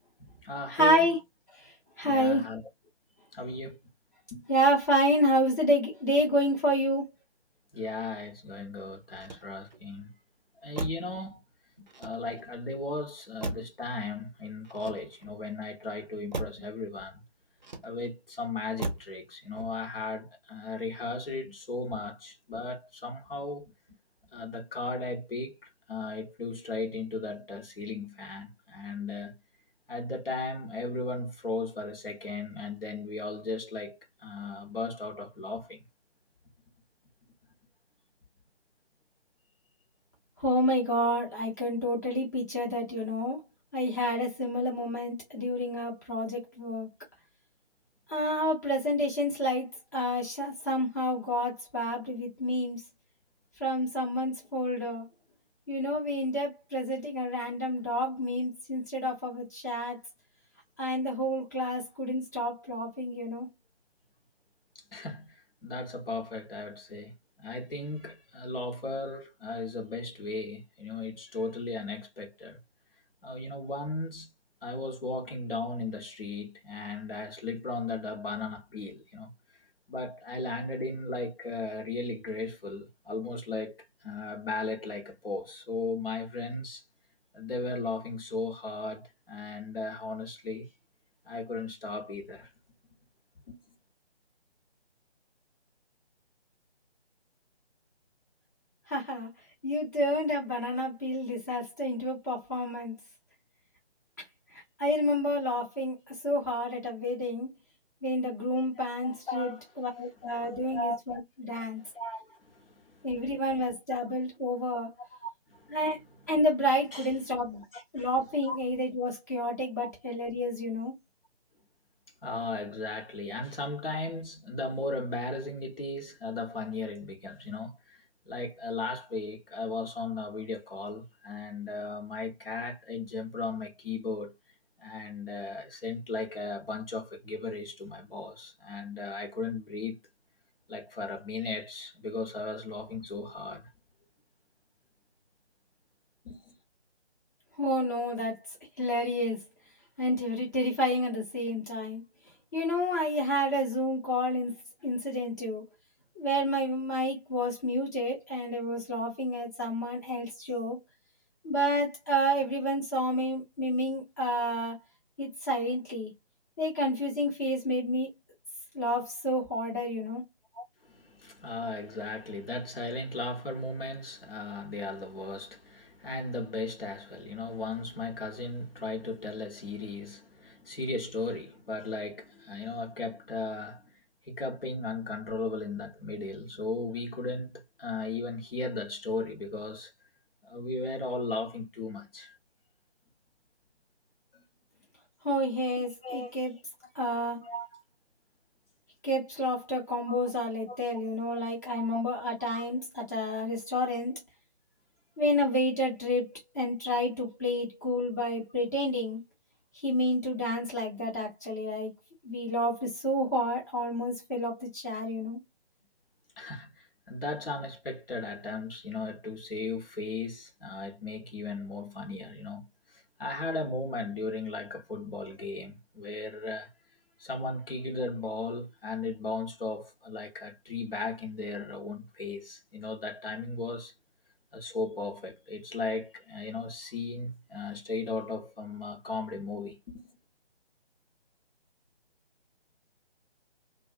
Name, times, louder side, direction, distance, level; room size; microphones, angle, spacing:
voice 1, 0.2-1.2 2.0-2.6 3.3-3.8 4.3-4.5 7.7-10.1 10.6-11.4 12.0-17.2 17.8-23.7 24.3-29.4 29.9-35.8 64.7-72.6 73.2-74.3 74.6-79.3 79.9-86.8 87.3-90.7 91.2-92.5 93.5-93.6 108.5-108.7 109.0-109.9 110.3-111.2 111.9-113.1 113.9-114.0 115.0-115.8 116.9-117.1 117.7-118.1 118.5-118.6 119.8-119.9 122.2-134.3 134.8-140.0 140.7-143.7 146.2-146.5 170.5-183.9 184.2-189.9 190.4-192.4 194.3-194.4 196.0-196.3 197.4-197.8 200.1-200.3 200.7-200.8 201.3-202.0 202.5-202.6 216.4-226.7 227.2-233.9 234.5-240.0, left 3 dB, 60° left, 1.0 m, -36 dB
voice 2, 0.7-1.2 1.6-2.5 4.5-7.1 40.4-43.4 43.7-46.9 48.1-52.8 53.6-55.0 55.7-60.0 60.8-63.5 98.9-99.3 99.6-102.9 104.8-106.0 106.2-107.5 108.0-111.8 113.0-114.9 115.7-116.0 116.3-117.6 117.9-120.9 147.6-148.4 148.8-149.4 150.0-152.0 152.5-154.5 154.8-155.6 156.1-160.8 161.4-164.8 165.2-166.1 166.6-168.1 168.7-170.2 195.2-196.5 196.9-197.4 199.0-204.1 205.2-209.2 209.7-211.9 212.2-215.4, equal, 15° left, 0.8 m, -29 dB
Motor vehicle (road), 9.1-9.9 10.7-11.2 11.9-12.5 13.4-13.9 14.6-15.4 16.3-16.7 17.6-18.2 18.8-19.2 19.5-20.0, right 2 dB, 45° right, 0.5 m, -37 dB
2.5 x 2.4 x 2.4 m
figure-of-eight pair, 150°, 33 cm